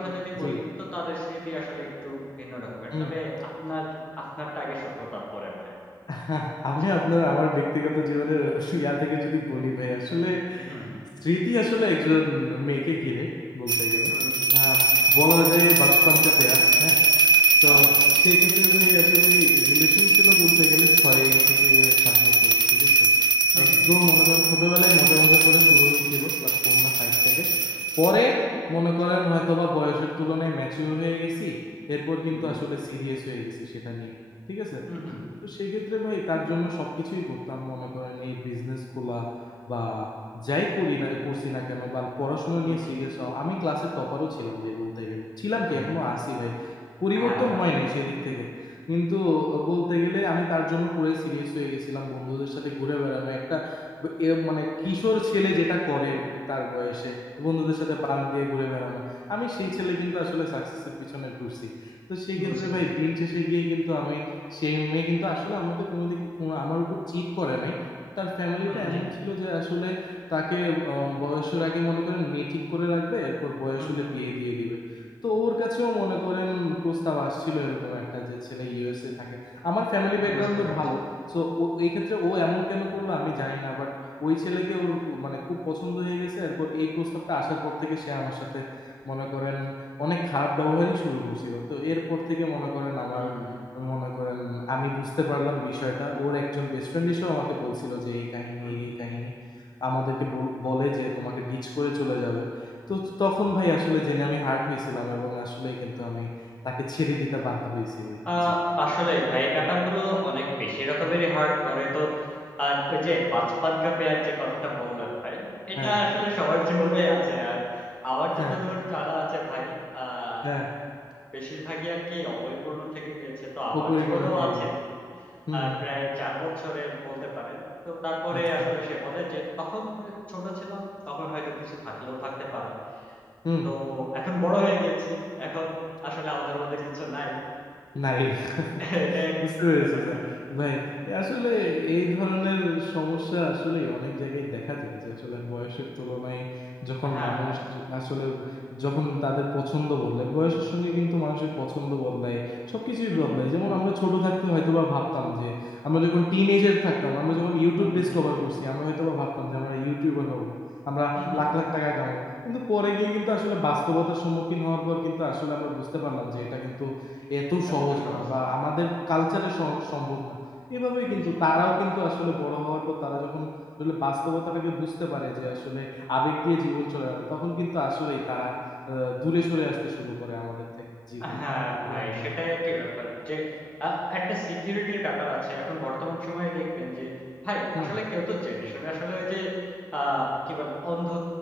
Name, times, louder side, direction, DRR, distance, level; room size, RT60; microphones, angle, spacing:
voice 1, 0.0-5.8 10.5-11.0 14.1-14.5 17.5-18.1 23.5-23.8 32.3-32.6 34.9-35.2 42.6-43.0 45.7-45.8 47.1-47.7 62.4-62.9 68.7-69.0 73.8-73.9 80.2-80.7 93.1-93.6 98.6-98.9 108.3-112.3 112.6-120.6 121.3-124.7 125.5-132.7 133.6-135.8 136.0-137.4 138.8-139.4 139.9-140.0 141.6-141.7 147.0-147.6 153.1-153.4 157.8-158.0 161.2-161.4 167.9-168.2 171.1-171.4 181.2-187.1 187.4-189.6 189.9-191.2, left 1 dB, 15° left, -5 dB, 1.9 m, -30 dB
voice 2, 6.1-10.9 11.2-14.1 14.5-23.1 23.6-28.4 28.7-31.6 31.9-34.1 34.5-34.8 35.4-39.3 39.7-40.1 40.3-46.8 47.0-60.8 61.1-67.8 68.2-81.0 81.3-83.9 84.2-93.3 93.7-99.3 99.8-108.2 115.8-115.9 118.4-118.6 120.4-120.7 123.7-124.6 125.5-125.8 128.3-128.7 133.4-133.7 137.9-138.7 139.4-160.5 160.9-170.3 170.7-173.5 173.8-178.5 178.9-180.6 181.1-181.4 181.9-182.3 187.7-187.9, left 2 dB, 65° left, 0 dB, 0.6 m, -27 dB
Ghonta Dhony, 13.7-28.1, right 2 dB, 80° right, 0.4 m, -19 dB
9.3 x 4.3 x 5.0 m, 2.1 s
wide cardioid pair, 60°, 8 cm